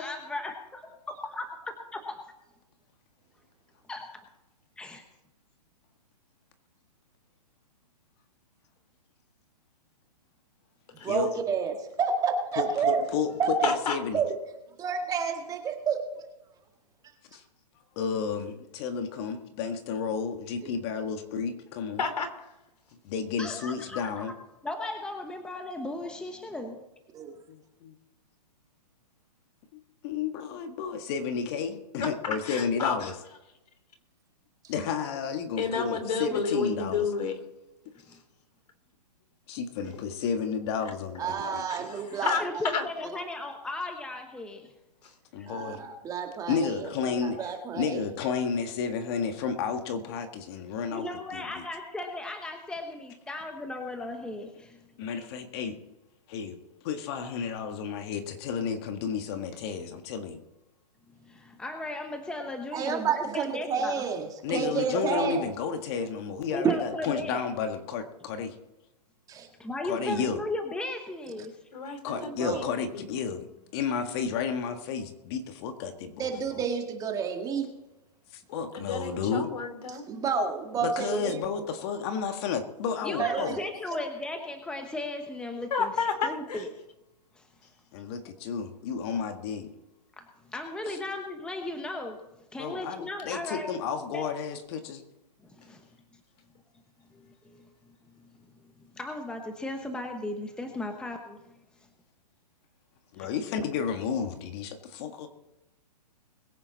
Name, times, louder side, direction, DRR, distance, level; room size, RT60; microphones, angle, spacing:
voice 1, 0.0-1.5 1.9-2.2 3.9-4.2 4.8-5.0 23.4-24.2 24.6-26.8 42.2-44.6 45.4-45.5 50.9-54.9 61.2-64.0 66.5-67.4 69.6-71.5 83.0-85.9 86.2-86.7 87.4-87.5 90.2-92.2 92.5-93.8 94.1-94.3 95.4-95.8 97.1-97.7 99.0-101.5, left 2 dB, 5° left, 5 dB, 1.1 m, -36 dB
voice 2, 11.0-13.0 13.4-13.7 14.1-14.3 14.8-16.0 27.1-27.3 41.2-42.3 45.5-48.0 62.7-65.4 69.3-69.5 72.1-72.6 76.2-77.7 79.9-81.4 83.2-83.6, right 6 dB, 15° right, 4 dB, 1.9 m, -30 dB
voice 3, 12.6-14.2 17.3-17.4 18.0-22.0 23.0-24.3 27.5-27.9 30.0-33.1 34.7-37.0 39.5-41.6 45.3-45.8 46.5-47.4 47.7-51.1 51.3-51.7 55.0-55.8 56.3-56.6 56.8-60.4 64.4-68.5 69.8-70.4 72.0-73.5 73.7-76.6 78.3-79.5 80.8-83.6 87.9-89.7 90.9-91.0 92.6-95.0 103.2-105.3, left 6 dB, 40° left, 7 dB, 1.7 m, -32 dB
voice 4, 13.6-13.9 22.0-22.5 32.0-32.1 32.4-33.1 35.6-37.4 39.8-39.9 41.7-42.4 42.7-42.8 45.0-45.1 64.9-65.0 71.7-73.0 78.7-80.0 85.7-86.6, left 5 dB, 70° left, 6 dB, 3.3 m, -31 dB
22.0 x 9.1 x 4.1 m, 0.97 s
hypercardioid pair, 140°, 21 cm